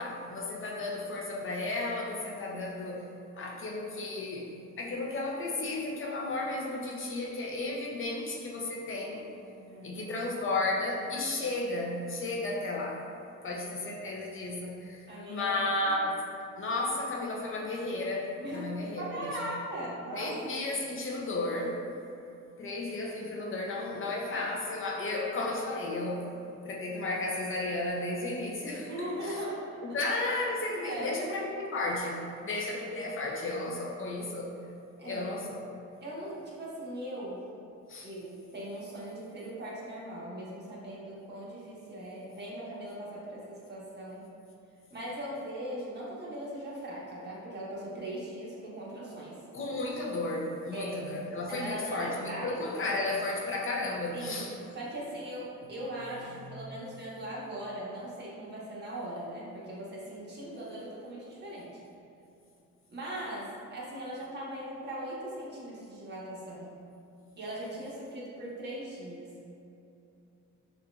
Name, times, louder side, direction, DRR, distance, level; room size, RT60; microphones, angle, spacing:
voice 1, 0.0-3.1 3.3-4.5 4.8-9.3 9.8-13.0 13.4-16.2 16.6-19.4 20.1-21.8 22.6-26.3 26.6-28.9 29.2-29.4 29.8-34.6 35.1-35.6 37.9-38.1 49.5-54.5 56.5-56.8, left 2 dB, 45° left, -2 dB, 0.6 m, -33 dB
voice 2, 9.6-10.1 15.1-15.6 15.8-16.0 18.4-18.7 19.0-20.3 28.9-30.0 30.8-31.2 35.0-35.3 36.0-37.4 38.0-44.3 44.9-49.4 50.7-50.9 51.5-52.7 54.1-54.5 54.7-61.8 62.9-66.8 67.4-69.3, right 1 dB, 35° right, -7 dB, 1.3 m, -39 dB
6.0 x 2.4 x 2.3 m, 2.6 s
cardioid pair, 90°, 30 cm